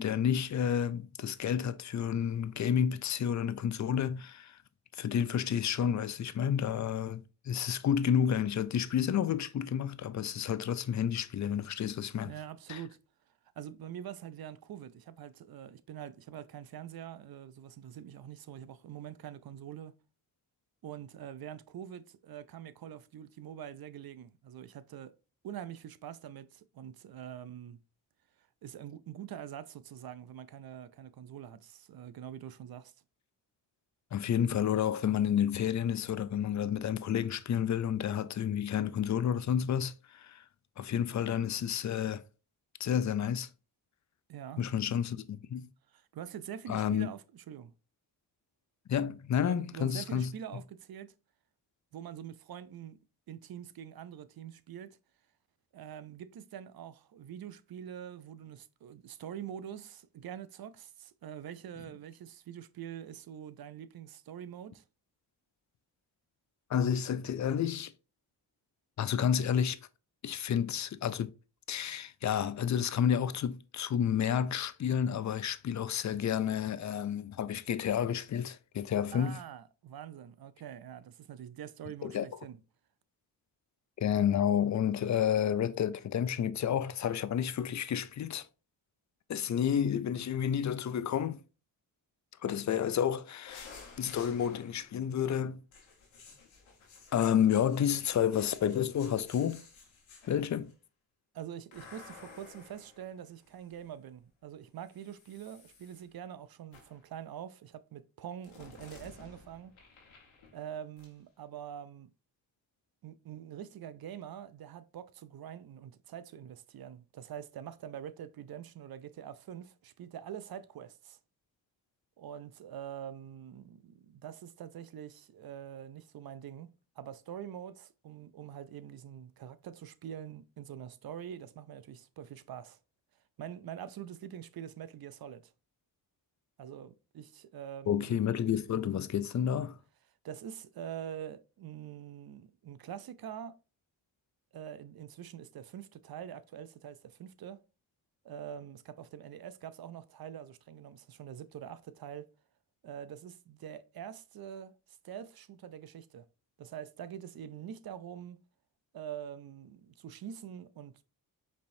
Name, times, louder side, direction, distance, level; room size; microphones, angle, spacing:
voice 1, 0.0-4.6 4.9-12.3 12.7-12.8 34.1-40.4 40.8-42.2 42.8-43.5 44.6-45.7 46.7-47.1 48.9-50.3 66.7-67.9 69.0-69.8 70.2-71.3 71.7-79.4 82.0-82.3 84.0-88.5 89.3-91.4 92.4-93.7 94.0-95.6 97.1-99.6 100.3-100.7 137.9-139.8, left 9 dB, 40° left, 0.4 m, -30 dB
voice 2, 12.2-13.0 13.6-19.9 20.8-25.1 25.4-27.8 28.4-32.9 44.3-44.6 45.9-47.7 49.5-51.1 51.9-53.0 53.3-55.0 55.7-64.8 79.1-82.6 101.3-109.7 110.5-112.1 113.0-121.2 122.2-126.7 127.0-132.8 133.4-135.5 136.6-138.2 140.2-143.6 144.5-147.6 148.2-152.3 152.8-156.2 156.6-158.4 158.9-161.0, right 10 dB, 50° right, 0.5 m, -45 dB
sound 1, 93.5-95.0 95.7-100.7 101.7-103.9 104.8-106.0 106.7-107.1 108.4-110.7 111.0-111.1, left 4 dB, 90° left, 1.4 m, -54 dB
5.1 x 3.3 x 2.7 m
supercardioid pair, 45°, 48 cm